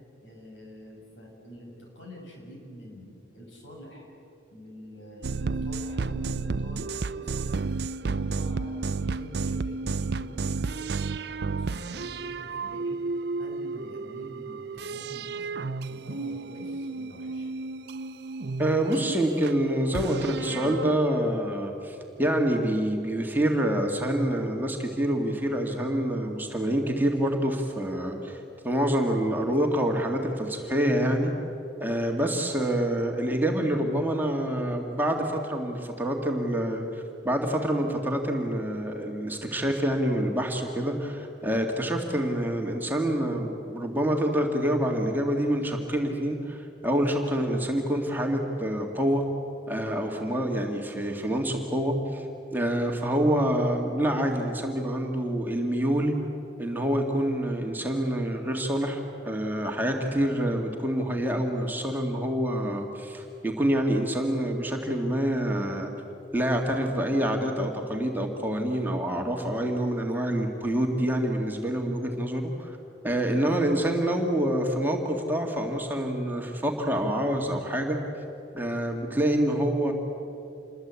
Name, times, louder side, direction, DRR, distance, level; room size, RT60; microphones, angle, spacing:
voice 1, 0.2-3.1 3.3-4.1 4.5-7.6 8.0-13.0 13.4-17.5, equal, 75° left, 0 dB, 6.8 m, -46 dB
sound 1, 5.2-19.5 19.9-21.0, right 4 dB, 55° right, 0.5 m, -32 dB
voice 2, 18.6-31.3 31.8-49.2 49.7-56.2 56.6-59.0 59.3-65.9 66.3-72.8 73.0-78.0 78.5-79.9, right 1 dB, 10° right, 2 dB, 2.1 m, -27 dB
28.0 x 22.0 x 8.3 m, 2.8 s
head